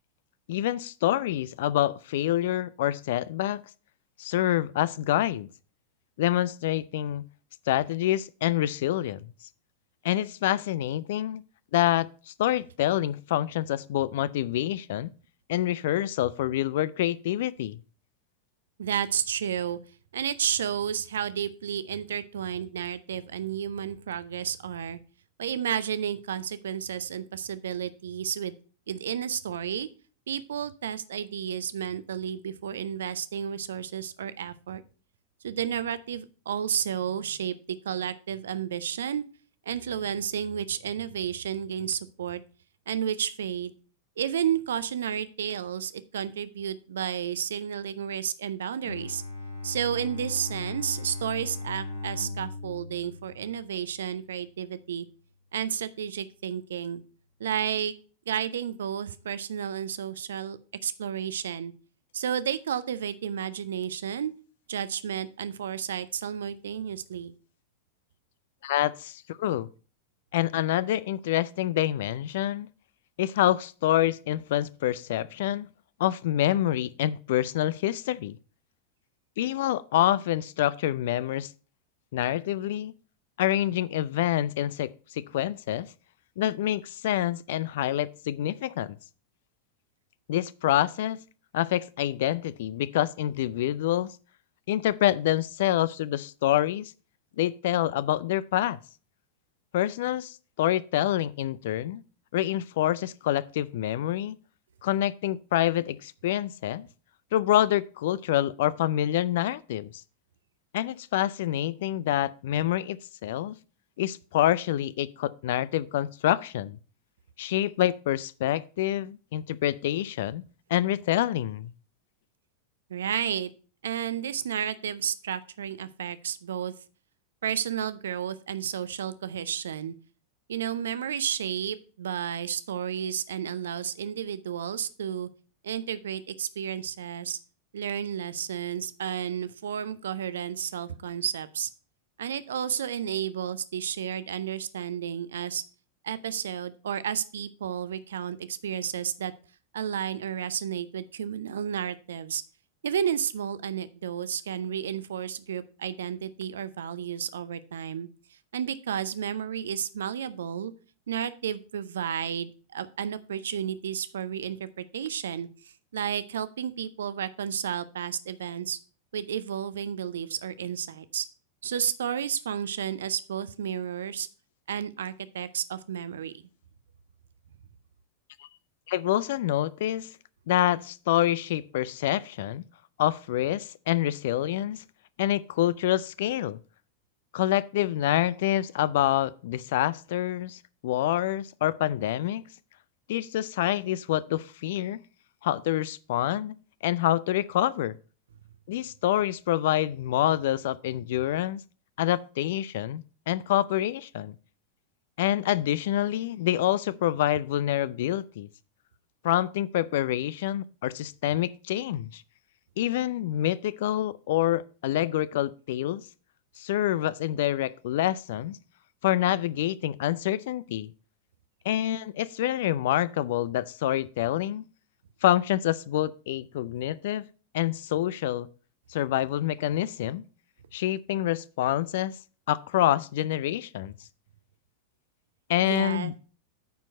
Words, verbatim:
Even stories about failure or setbacks serve as guides, demonstrating strategies and resilience. And it's fascinating that storytelling functions as both motivation and rehearsal for real world creativity. That's true, and it shows how deeply intertwined narrative and human progress are. By imagining consequences and possibilities with, within a story, people test ideas mentally before investing resources or effort. So the narrative also shaped the collective ambition, influencing which innovation gains support and which fade. Even cautionary tales it contribute by signaling risk and boundaries. So in this sense, stories act as scaffolding for innovation, creativity, and strategic thinking, like guiding both personal and social exploration. So they cultivate imagination, judgment, and foresight simultaneously. That's true. And another interesting dimension is how stories influence perception of memory and personal history. People often structure memories narratively, arranging events in se- sequences that make sense and highlight significance. This process affects identity because individuals interpret themselves through the stories they tell about their past. Personal storytelling, in turn, reinforces collective memory, connecting private experiences to broader cultural or familiar narratives. And it's fascinating that memory itself is partially a co- narrative construction, shaped by perspective, interpretation, and retelling. Right. And this narrative structuring affects both personal growth and social cohesion. You know, memory is shaped by stories and allows individuals to integrate experiences, learn lessons, and form coherent self concepts. And it also enables the shared understanding as episode or as people recount experiences that align or resonate with communal narratives. Even in small anecdotes can reinforce group identity or values over time. And because memory is malleable, narrative provide uh, an opportunities for reinterpretation, like helping people reconcile past events with evolving beliefs or insights. So stories function as both mirrors and architects of memory. I've also noticed that stories shape perception of risk and resilience on a cultural scale. Collective narratives about disasters, wars, or pandemics teach societies what to fear, how to respond, and how to recover. These stories provide models of endurance, adaptation, and cooperation. And additionally, they also provide vulnerabilities, prompting preparation or systemic change. Even mythical or allegorical tales serve as indirect lessons for navigating uncertainty. And it's really remarkable that storytelling functions as both a cognitive and social survival mechanism, shaping responses across generations. Yeah, And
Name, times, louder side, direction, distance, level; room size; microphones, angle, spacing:
voice 1, 0.5-3.6 4.2-5.5 6.2-7.2 7.7-9.2 10.0-11.4 11.7-15.1 15.5-17.8 68.6-69.7 70.3-72.7 73.2-75.7 76.0-78.4 79.4-81.5 82.1-82.9 83.4-85.9 86.4-89.0 90.3-91.2 91.5-94.1 94.7-96.9 97.4-98.8 99.7-102.0 102.3-104.4 104.8-106.9 107.3-109.9 110.7-113.5 114.0-116.8 117.4-120.4 120.7-121.7 178.4-178.5 178.9-180.1 180.5-182.6 183.0-184.8 185.2-186.6 187.3-192.4 193.1-195.0 195.4-196.5 196.8-198.0 198.7-201.6 202.0-204.4 205.2-208.5 209.2-212.2 212.8-216.0 216.6-218.6 219.0-220.9 221.7-224.6 225.2-227.3 227.5-228.5 228.9-230.2 230.7-232.1 232.5-233.9 235.5-236.1, left 13 dB, 55° left, 0.3 m, -26 dB
voice 2, 18.8-19.8 20.1-25.0 25.4-28.6 28.9-29.9 30.3-34.8 35.4-39.2 39.7-42.4 42.9-43.7 44.2-49.2 49.6-55.1 55.5-57.0 57.4-57.9 58.3-61.7 62.1-64.3 64.7-67.3 122.9-123.5 123.8-126.7 127.4-129.9 130.5-135.3 135.6-137.4 137.7-141.7 142.2-145.6 146.0-149.3 149.7-152.4 152.8-158.1 158.5-160.7 161.1-165.5 165.9-168.8 169.1-171.3 171.6-174.3 174.7-176.3 235.6-236.1, right 9 dB, 65° right, 0.5 m, -32 dB
Bowed string instrument, 48.8-54.1, left 3 dB, 80° left, 3.2 m, -38 dB
9.2 x 4.5 x 5.2 m
figure-of-eight pair, 90°, 0 cm